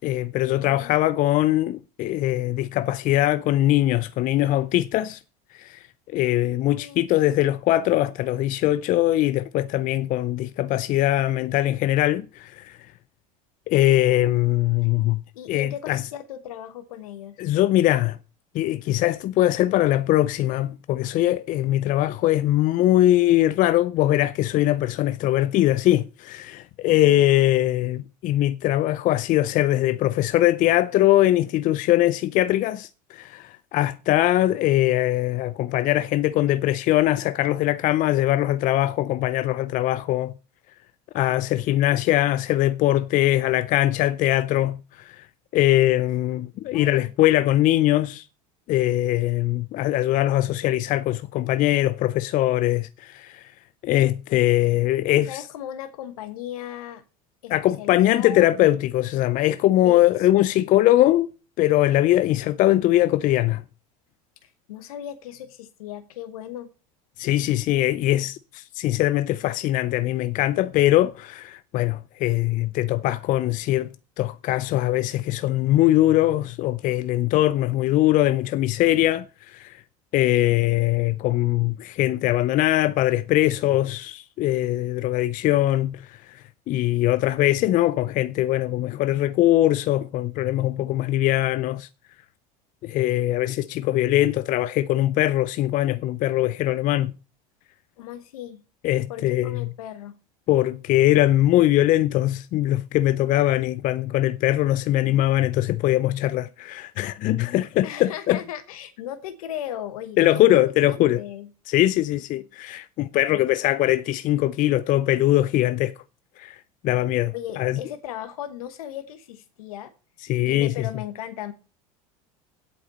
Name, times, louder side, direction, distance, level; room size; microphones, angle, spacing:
voice 1, 0.0-5.2 5.6-5.8 6.1-12.8 13.7-15.2 15.5-16.0 17.4-18.2 18.5-40.3 41.1-45.2 45.5-48.2 48.7-53.4 53.8-55.4 57.5-61.3 61.6-63.6 67.2-73.9 74.2-79.7 80.1-86.0 86.7-91.9 92.8-97.1 98.8-99.5 100.5-108.4 110.2-111.2 111.7-115.9 116.4-116.6 116.8-117.8 120.3-120.7, left 14 dB, 45° left, 0.5 m, -21 dB
voice 2, 0.6-0.9 6.7-7.0 15.3-17.4 26.9-27.2 46.7-47.1 55.3-57.0 57.4-58.5 59.8-60.5 64.4-66.7 98.0-98.6 99.1-100.1 107.8-111.5 117.3-119.9 120.4-121.5, left 11 dB, 80° left, 1.1 m, -37 dB
8.4 x 7.0 x 6.7 m
hypercardioid pair, 85°, 18 cm